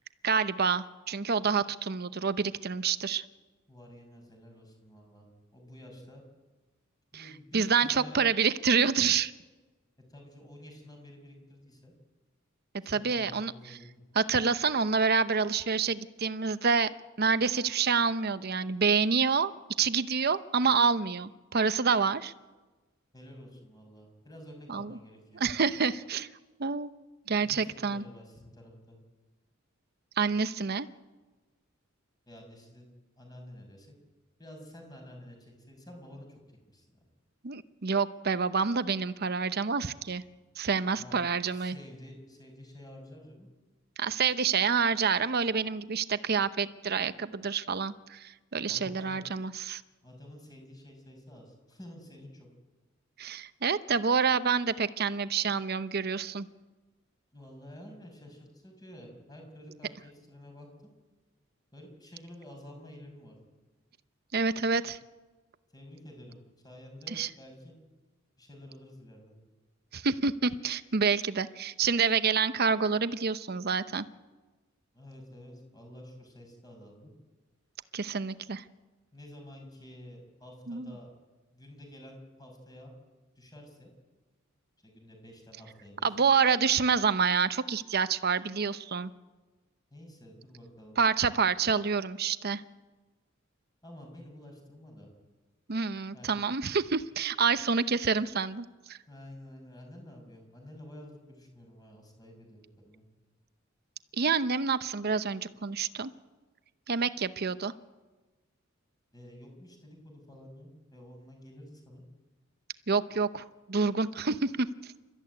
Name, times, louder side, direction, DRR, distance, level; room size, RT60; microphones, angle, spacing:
voice 1, 0.2-3.2 7.1-9.3 12.9-13.5 14.1-19.5 19.8-22.3 24.7-25.0 25.3-26.3 26.6-26.9 27.3-28.0 30.2-30.9 37.4-40.2 40.6-41.7 44.0-49.8 53.2-56.5 64.3-65.0 67.1-67.3 69.9-74.0 77.9-78.6 80.7-80.9 86.0-89.1 91.0-92.6 95.7-99.0 104.1-106.1 106.9-107.7 112.9-114.7, right 5 dB, 50° right, 13 dB, 0.8 m, -28 dB
voice 2, 3.7-6.2 7.1-8.2 10.1-11.9 12.8-14.0 23.1-25.5 25.8-25.9 27.4-29.0 32.3-32.9 33.2-34.0 34.4-36.4 36.7-37.0 40.9-41.2 41.5-43.5 48.7-49.2 50.0-52.5 57.3-60.7 61.7-63.4 65.7-66.4 66.6-67.7 68.4-69.4 74.9-77.1 79.1-81.1 81.5-82.9 83.4-83.9 84.8-86.1 89.9-91.0 93.8-95.1 96.1-96.4 99.1-103.0 109.1-112.0, left 1 dB, 20° left, 2 dB, 5.9 m, -50 dB
28.5 x 13.5 x 9.6 m, 1.3 s
head